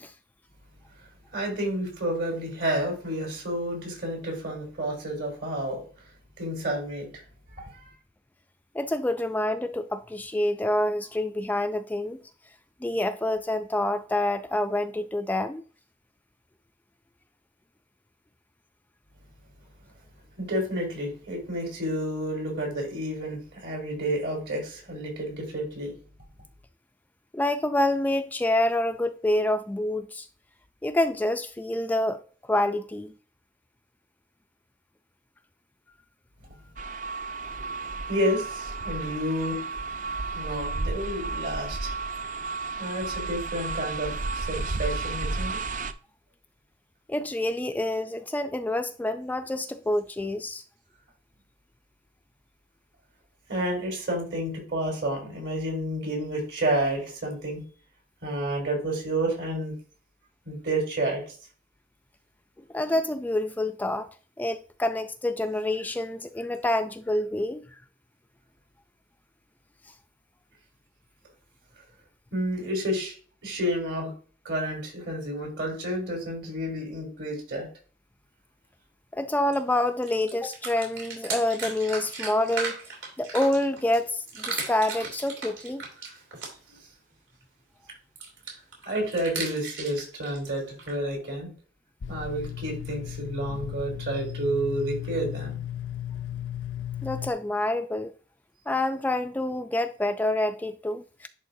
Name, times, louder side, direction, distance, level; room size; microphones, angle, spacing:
voice 1, 1.3-5.8 6.4-7.1 7.5-7.9 20.4-25.9 36.4-36.5 38.1-39.6 40.3-42.0 42.8-45.6 53.5-57.6 58.2-59.7 60.5-61.4 72.3-73.1 73.4-74.1 74.4-77.7 86.0-86.2 86.7-86.8 88.9-91.5 92.1-95.6, right 1 dB, 65° right, 3.8 m, -30 dB
voice 2, 8.7-12.2 12.8-15.6 27.3-30.3 30.8-32.2 32.5-33.1 47.1-50.6 62.7-64.1 64.4-67.7 79.1-82.8 83.2-85.8 97.0-98.1 98.7-101.3, left 1 dB, 10° left, 0.3 m, -27 dB
sound 1, 36.8-45.9, right 3 dB, 45° right, 0.5 m, -32 dB
sound 2, 79.5-79.6 79.9-84.0 84.3-86.7 88.2-91.0, right 4 dB, 85° right, 2.9 m, -36 dB
sound 3, 92.0-97.3, left 10 dB, 80° left, 0.4 m, -35 dB
10.5 x 4.5 x 2.6 m
head